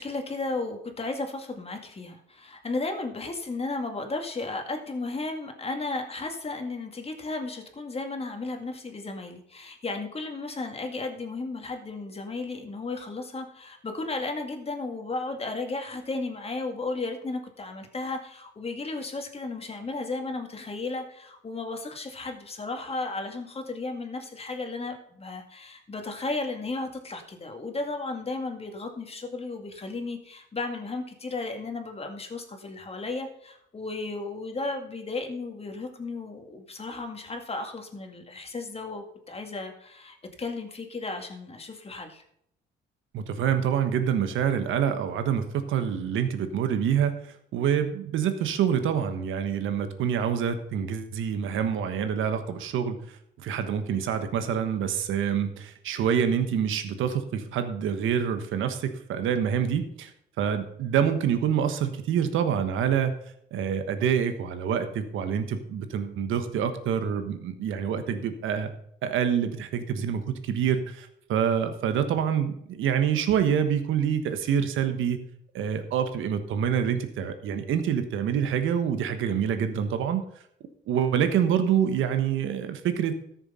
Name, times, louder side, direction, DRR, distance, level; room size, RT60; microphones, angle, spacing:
voice 1, 0.0-42.2, left 3 dB, 30° left, 4 dB, 2.1 m, -34 dB
voice 2, 43.1-47.2 47.5-53.0 53.4-60.1 60.4-63.1 63.5-68.7 69.0-75.2 75.5-80.2 80.9-83.1, right 8 dB, 80° right, 9 dB, 1.3 m, -26 dB
13.5 x 6.8 x 5.6 m, 0.72 s
cardioid pair, 90°, 20 cm